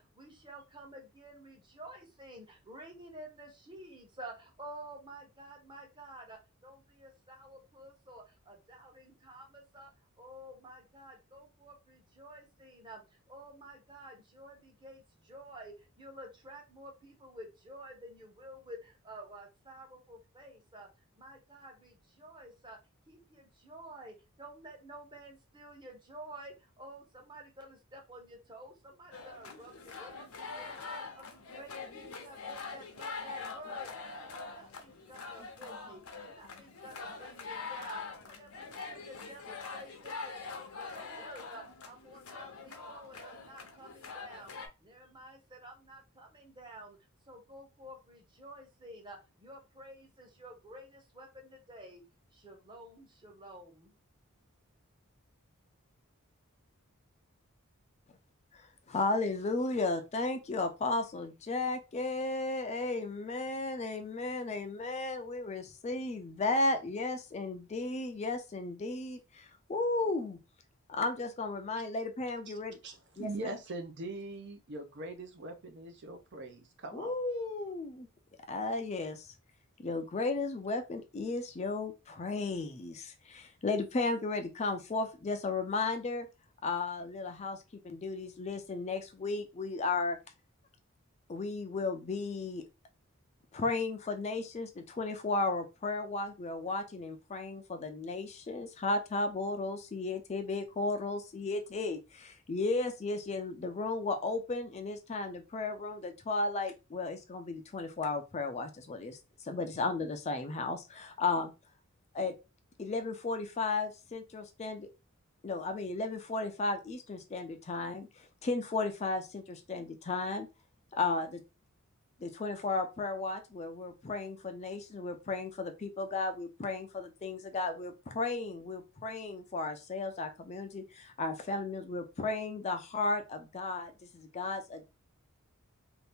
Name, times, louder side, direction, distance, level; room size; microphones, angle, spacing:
voice 1, 0.0-9.9 10.2-20.9 21.1-22.8 23.1-47.0 47.3-52.0 52.3-53.9, right 1 dB, 20° right, 0.9 m, -51 dB
sound 1, 29.1-44.7, left 4 dB, 75° left, 0.7 m, -44 dB
voice 2, 58.5-70.4 70.9-72.8 73.2-73.3 76.9-78.1 78.5-79.3 79.8-86.3 86.6-87.6 87.8-90.2 91.3-92.6 93.5-109.2 109.4-111.5 112.1-112.3 112.8-114.9 115.4-120.5 120.9-121.4 122.2-134.9, left 3 dB, 30° left, 0.4 m, -34 dB
voice 3, 72.8-77.1, right 2 dB, 55° right, 0.6 m, -42 dB
2.8 x 2.5 x 3.4 m
head